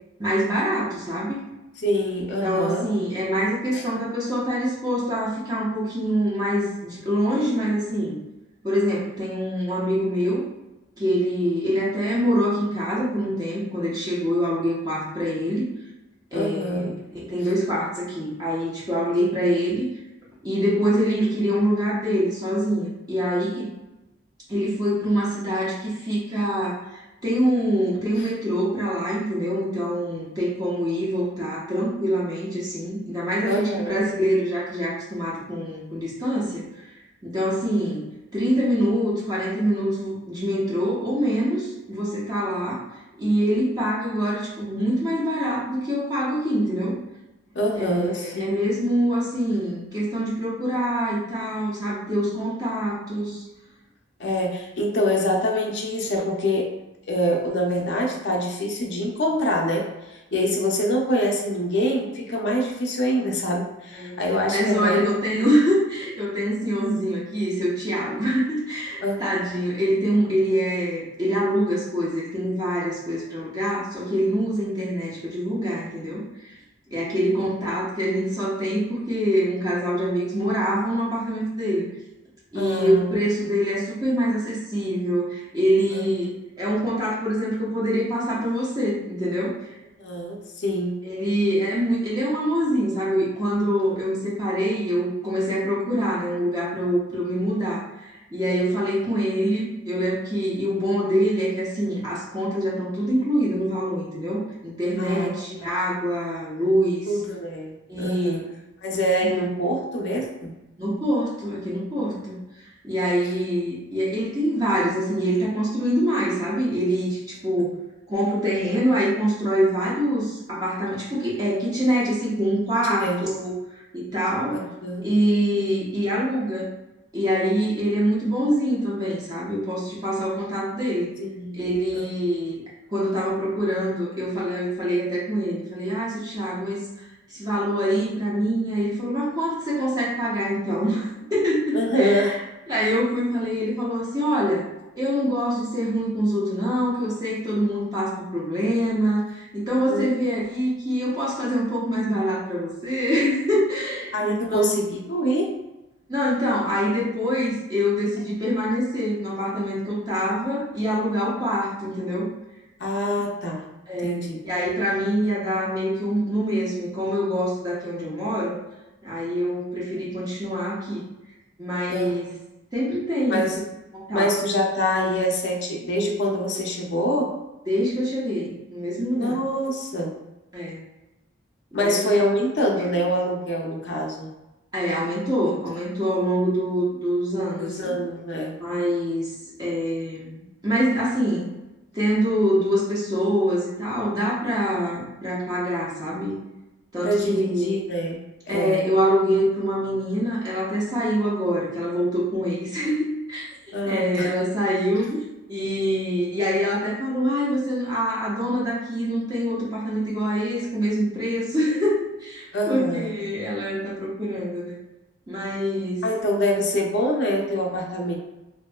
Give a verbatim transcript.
mais barato, sabe. Sim, Então, aham. assim, é mais a questão da pessoa estar disposto a ficar um pouquinho mais de longe, mas assim, por exemplo, tem um amigo meu que ele ele até morou aqui em casa por um tempo, quando ele chegou eu aluguei um quarto pra ele, eh, Aham. tem tem dois quartos aqui, aí, tipo, eu aluguei pra ele, e depois ele queria um lugar dele, sozinho. E aí, ele foi pra uma cidade que fica tem um tem um metrô pra lá, entendeu, então tem como ir e voltar tranquilamente, assim, ainda mais a gente que é Aham. brasileiro já que já é acostumado com com distância, então, assim, trinta minutos, quarenta minutos de metrô ou menos, você tá lá, e ele paga agora, tipo, muito mais barato do que eu pago aqui, entendeu. Aham, É é sim. mesmo, assim, questão de procurar e tal, sabe, ter os contatos. É, então, exatamente isso, é porque, eh, na verdade, tá difícil de encontrar, né. E aí, se você não conhece ninguém, fica mais difícil ainda, sabe. Aí eu acho que Mas é olha, mais eu tenho eu tenho um senhorzinho aqui, seu Thiago, aham. tadinho, ele tem um ele é ele aluga as coisas, ele tem várias coisas pra alugar, só que ele não usa a internet pra divulgar, entendeu. É aquele contato que a gente só tem porque um casal de amigos moravam no apartamento dele. E o Ah, preço dele é super mais acessível, ele aham. é um contato, por exemplo, que eu poderia passar pra você, entendeu. Aham, sim. Ele é mui ele é um amorzinho, sabe. E quando eu me separei, eu comecei a procurar, né, um lugar pra eu pra eu me mudar. E aí eu falei com ele, eu lembro que e o bom dele é que, assim, as contas já estão tudo incluído no valor, entendeu. Ah, Internet, água, luz, tudo, né. Aham. e Mas é aí no Porto mesmo? no Porto, aqui no Porto. E aí e ele tem vários, assim, e ele tá construindo mais, sabe. Ele, tipo, compra o terreno, aí constrói vários apartamentos, tipo qui eh, kitnet, assim, com um Kitnet. quarto e tal, Aham. e e aluga. E aí ele é muito bonzinho também, sabe. Eu posso te passar o contato dele. Sim. Aham. Ele quando eu estava procurando, eu falei eu falei até com ele, falei: "Ah, seu Thiago, mas esse valor aí pra mim", aí ele falou: "Mas quanto que você consegue pagar então?" Aham. Aí eu fui e falei ele falou assim: "Olha, eu não gosto de ser ruim com os outros não, que eu sei que todo mundo passa por problema, então você vê aí que eu posso fazer um pouco mais barato pra você". Aí tu Então conseguiu ir? não, então, aí depois eu decidi permanecer no apartamento que eu estava e alugar o quarto, entendeu. Ah, tá, É, entendi. e aí pra mim ia dar meio que um no mesmo, e como eu gosto daqui onde eu moro, aí eu preferi continuar aqui. Mas Aham. sempre tem Mas esse mas contato, tu já tá aí há sete desde quando você chegou? desde que eu cheguei, no mesmo lugar. Nossa, É, mas desde foi aumentando, né, o aluguel no caso, é, aumentou, aumentou ao longo do dos anos, dos assim. anos, né. Mas, eh, mas assim, tendo duas pessoas e tal, dá pra pra pagar, sabe. Pra Tanto que dividir, né. É. é, eu aluguei pra uma menina, ela até saiu agora, que ela voltou com o ex. Ah, Eh, ela tá. saiu, e e aí ela até falou: "Ai, você não a a dona daqui não tem outro apartamento igual a esse, com o mesmo preço", Aham. porque ela tá procurando, né. Ah, Mas então deve ser bom, né, o teu apartamento.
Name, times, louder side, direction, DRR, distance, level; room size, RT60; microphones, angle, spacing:
voice 1, 0.2-1.4 2.4-8.2 8.6-10.4 11.0-15.7 16.3-19.9 20.4-23.7 24.5-36.6 37.2-38.0 38.3-42.8 43.2-47.0 47.8-53.4 63.9-64.2 64.5-76.5 76.9-81.9 82.5-89.5 91.0-107.1 107.9-108.4 109.2-109.3 110.8-112.4 112.8-117.8 118.1-123.6 123.9-124.6 125.0-126.7 127.1-131.1 131.5-132.6 132.9-136.9 137.3-142.4 142.7-144.6 145.0-154.7 156.1-162.3 163.9-168.6 169.0-171.0 171.6-172.2 172.7-173.4 173.9-174.3 177.7-179.4 180.5-180.8 181.8-182.1 184.7-187.9 188.6-189.3 189.6-191.5 191.9-196.3 196.9-197.8 198.5-203.5 203.9-214.8 215.3-216.0, equal, 20° right, -6 dB, 0.7 m, -25 dB
voice 2, 1.8-2.9 3.7-3.8 16.3-16.9 19.2-19.4 28.2-28.3 33.5-34.0 47.5-48.5 54.2-56.6 57.1-65.1 69.0-69.3 77.3-77.4 82.5-83.2 85.9-86.0 90.0-91.0 105.0-105.7 107.1-107.7 108.0-108.5 108.8-110.5 122.8-123.2 124.5-125.0 131.2-131.6 131.9-132.1 141.7-142.4 149.9-150.0 154.1-155.6 162.8-163.7 164.0-164.4 171.9-172.4 173.3-173.6 174.1-177.4 179.2-180.1 181.7-184.3 187.6-188.5 197.0-198.2 198.5-198.8 203.7-204.3 212.5-213.1 216.0-218.2, equal, 65° left, 0 dB, 0.5 m, -25 dB
3.0 x 2.6 x 2.2 m, 0.96 s
head